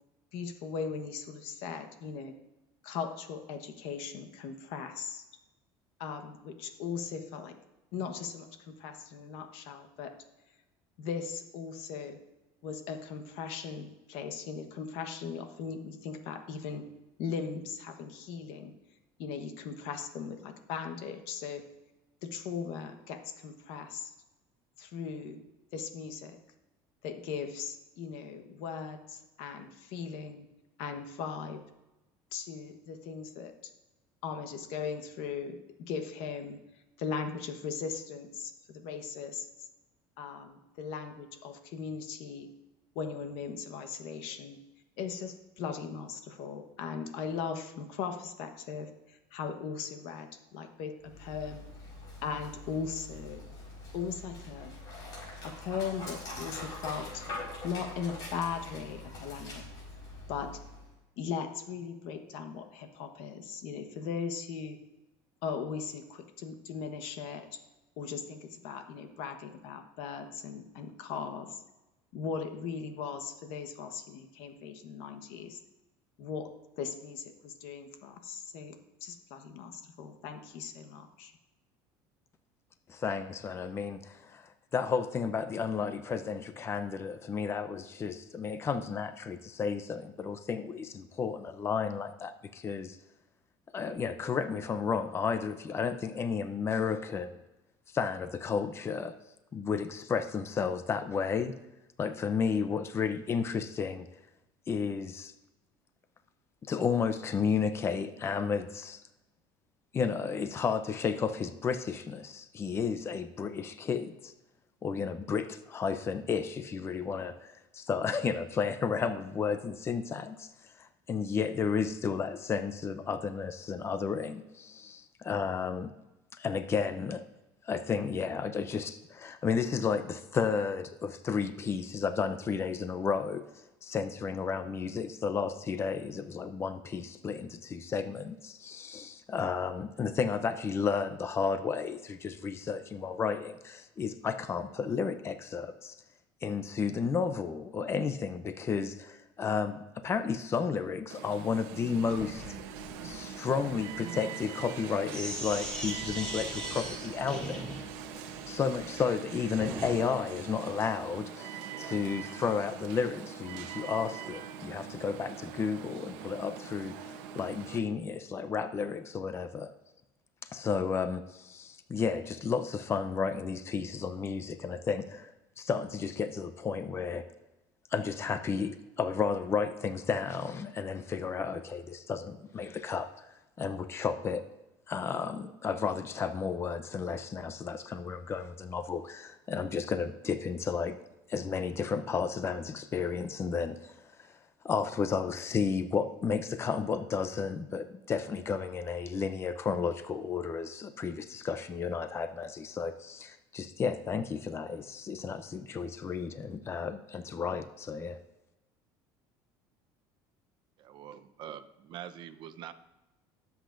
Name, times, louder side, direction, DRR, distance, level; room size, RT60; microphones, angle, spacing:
voice 1, 0.3-2.3 2.8-5.2 6.0-7.5 7.9-10.1 11.0-12.2 12.6-16.9 17.2-18.7 19.2-21.7 22.2-24.1 24.8-25.4 25.7-26.4 27.0-30.5 30.8-31.6 32.3-33.7 34.2-36.6 37.0-39.5 40.2-42.5 42.9-44.6 45.0-51.7 52.2-53.4 53.9-54.7 55.4-57.2 57.6-59.6 60.3-60.5 61.2-64.8 65.4-67.5 68.0-71.6 72.1-75.6 76.2-76.5 76.8-78.8 79.0-81.3, left 6 dB, 75° left, 7 dB, 1.2 m, -38 dB
Dog, 51.0-60.9, left 2 dB, 45° left, 4.5 m, -44 dB
voice 2, 82.9-93.0 93.7-97.4 97.9-99.1 99.5-101.5 102.0-104.1 104.7-105.3 106.6-109.0 109.9-114.3 114.8-120.5 120.8-125.9 126.3-127.2 127.6-133.4 133.8-145.9 146.4-152.6 153.0-157.7 158.5-169.7 170.5-177.2 177.9-183.3 183.6-184.4 184.9-191.0 191.3-194.3 194.6-208.2, left 6 dB, 25° left, 9 dB, 0.6 m, -32 dB
Alarm, 151.1-167.8, right 8 dB, 85° right, 1.0 m, -43 dB
Sink (filling or washing), 152.0-160.1, equal, 10° left, 2.9 m, -41 dB
voice 3, 210.8-212.7, right 10 dB, 55° right, 9 dB, 0.8 m, -44 dB
21.5 x 7.9 x 2.6 m, 1.0 s
cardioid pair, 130°, 10 cm